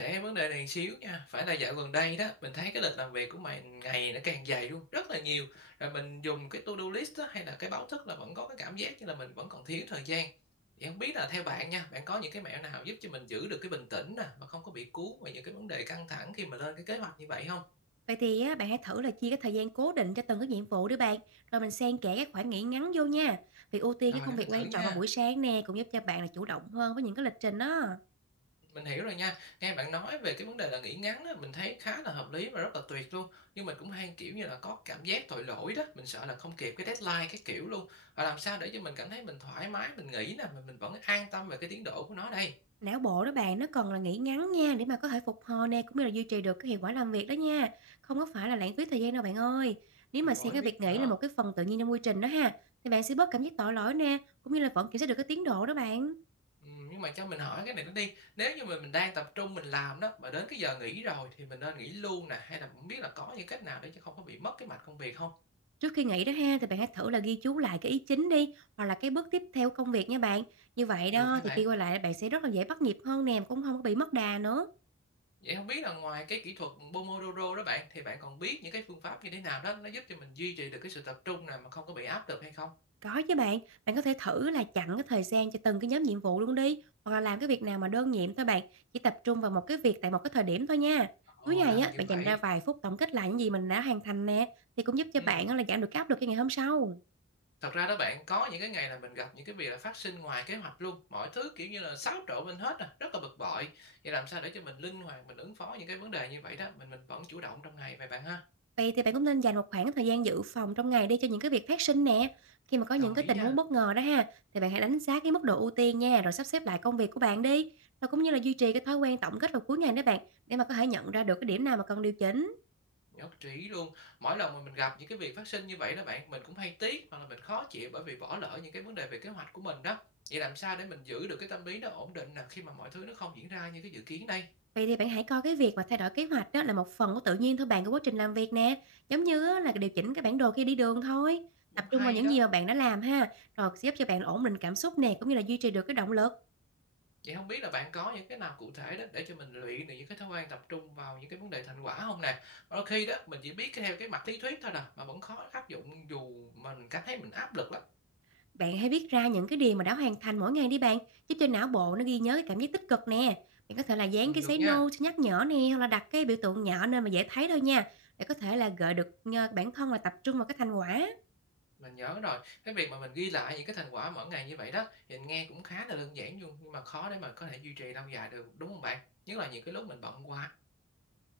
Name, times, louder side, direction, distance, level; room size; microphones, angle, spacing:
voice 1, 0.0-10.3 10.8-17.6 24.1-25.0 28.7-42.5 50.2-51.1 56.6-65.3 71.1-71.6 75.4-82.7 91.4-92.4 95.2-95.5 97.6-108.4 113.0-113.5 123.1-130.0 130.3-134.5 141.8-142.4 147.2-157.8 164.2-164.8 171.8-179.0 179.3-180.5, left 2 dB, 50° left, 2.1 m, -38 dB
voice 2, 18.1-21.2 21.5-23.4 23.7-28.0 42.8-45.2 45.5-47.7 48.1-49.8 50.1-52.5 52.8-54.2 54.5-56.2 65.8-68.5 68.8-70.4 70.8-74.7 83.0-83.6 83.9-86.8 87.1-88.6 89.0-91.1 91.5-94.5 94.9-97.0 108.8-112.3 112.7-114.3 114.5-117.6 118.1-120.2 120.5-122.6 134.8-138.8 139.1-141.4 141.9-143.3 143.6-146.3 158.6-161.0 161.4-163.4 163.7-167.9 168.4-171.2, right 5 dB, 90° right, 0.7 m, -30 dB
9.7 x 3.9 x 5.4 m
head